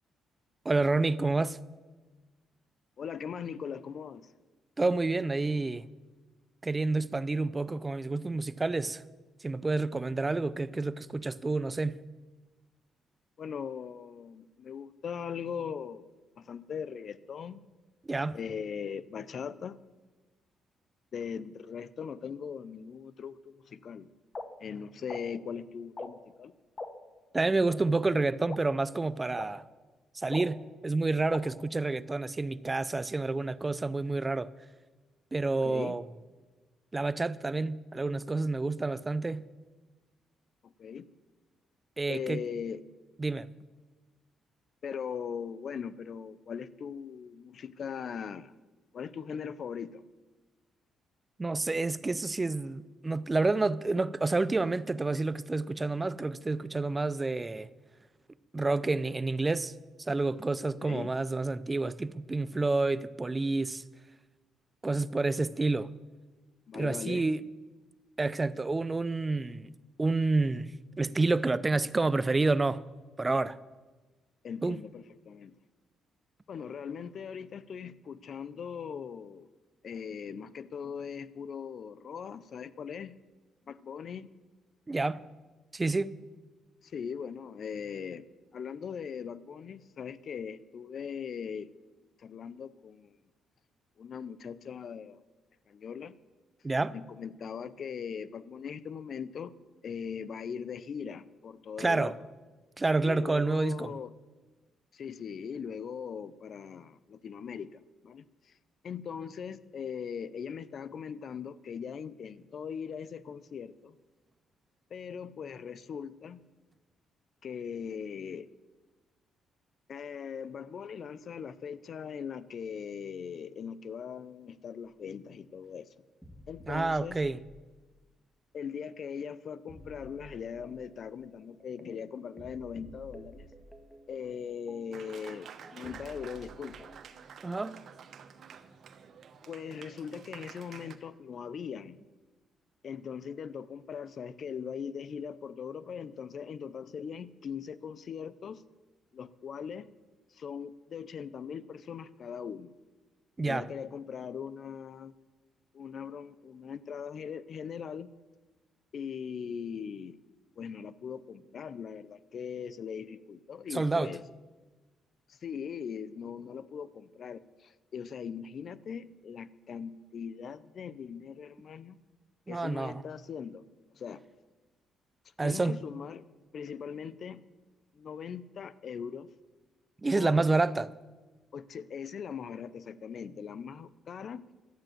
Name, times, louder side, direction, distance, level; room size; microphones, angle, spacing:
voice 1, 0.6-1.6 4.8-5.8 6.6-9.0 9.4-12.0 18.1-18.4 27.3-29.6 30.1-34.5 35.3-36.0 36.9-39.4 42.0-42.4 43.2-43.5 51.4-57.7 58.5-59.7 60.1-63.8 64.8-65.9 66.7-67.4 68.2-69.7 70.0-70.7 71.0-72.8 73.2-73.6 74.6-74.8 84.9-85.2 85.7-86.1 96.6-96.9 101.8-102.1 102.8-103.9 126.7-127.4 137.4-137.8 153.4-153.7 163.7-164.1 172.5-173.0 175.4-175.8 180.0-180.9, right 3 dB, 20° right, 0.5 m, -29 dB
voice 2, 3.0-4.3 13.4-16.1 16.4-17.7 18.3-19.8 21.1-24.1 24.6-26.5 35.6-36.0 40.6-41.1 42.1-42.8 44.8-48.5 48.9-50.0 60.8-61.1 66.7-67.3 74.4-75.5 76.5-79.5 79.8-83.2 83.7-84.3 86.8-88.3 88.5-91.7 92.2-93.2 94.0-95.2 95.7-96.2 96.9-99.5 99.8-102.1 103.0-104.1 104.9-108.5 108.8-114.0 114.9-116.4 117.4-118.5 119.9-125.9 126.5-127.2 128.5-133.5 134.1-136.9 139.5-142.0 142.8-148.6 149.1-149.9 150.3-152.7 153.5-155.2 155.7-158.1 158.9-160.2 160.6-164.2 165.3-172.0 172.5-173.6 173.9-174.2 175.4-176.2 176.5-177.4 177.9-179.3 180.1-180.5 181.5-184.4, left 7 dB, 55° left, 0.6 m, -40 dB
sound 1, 24.3-24.4 25.1-25.2 26.0-26.1 26.8-26.9 27.7-27.8 28.5-28.6 29.4-29.5 30.3-30.4 31.3-31.4, left 3 dB, 35° left, 1.3 m, -37 dB
sound 2, 124.9-125.0 126.2-128.0 129.7-137.0, equal, ahead, 1.7 m, -52 dB
Applause, 134.9-141.0, right 7 dB, 60° right, 1.1 m, -50 dB
12.5 x 8.9 x 9.0 m
cardioid pair, 90°, 0 cm